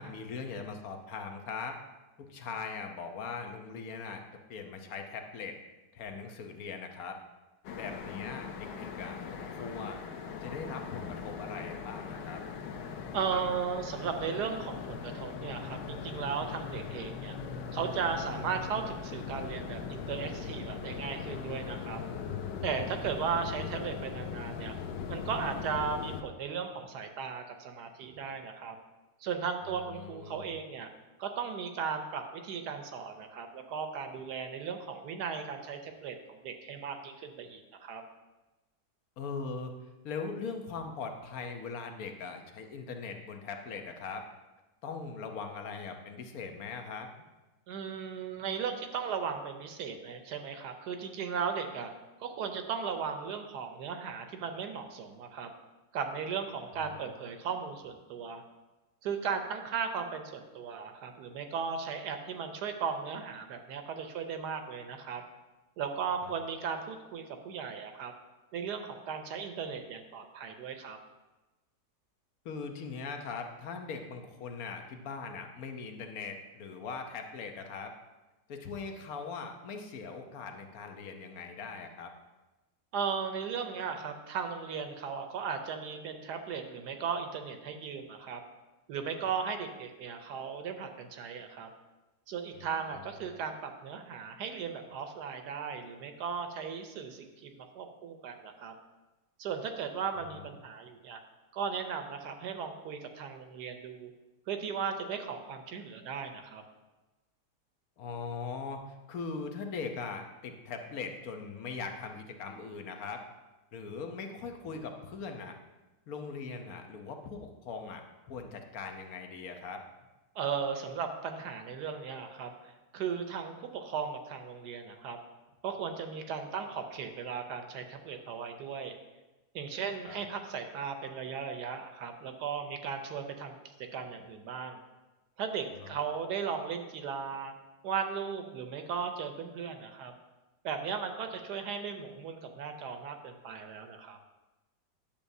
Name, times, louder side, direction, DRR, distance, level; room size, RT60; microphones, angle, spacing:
voice 1, 0.0-1.8 2.2-4.2 4.5-5.6 5.9-7.2 7.7-10.0 10.4-12.4 30.0-30.5 39.2-39.7 40.0-44.2 44.8-47.1 56.9-57.0 66.2-66.3 72.4-77.9 78.5-82.1 92.5-92.7 100.3-100.4 108.0-113.2 113.7-115.6 116.1-118.0 118.3-119.8 130.0-130.2 135.8-135.9, left 5 dB, 65° left, 5 dB, 1.1 m, -40 dB
sound 1, 7.6-26.2, left 6 dB, 80° left, 1.3 m, -40 dB
voice 2, 13.1-17.4 17.7-22.0 22.6-24.7 25.1-28.8 29.2-30.9 31.2-38.0 47.7-51.9 52.2-55.5 55.9-58.4 59.0-65.2 65.8-68.1 68.5-71.0 82.9-88.4 88.9-91.7 92.3-98.7 99.4-101.2 101.5-104.1 104.5-106.6 120.3-125.2 125.6-128.9 129.5-133.5 133.8-134.8 135.4-137.5 137.8-140.1 140.6-144.2, right 6 dB, 75° right, 6 dB, 1.2 m, -36 dB
10.0 x 6.9 x 2.7 m, 1.1 s
omnidirectional pair, 1.8 m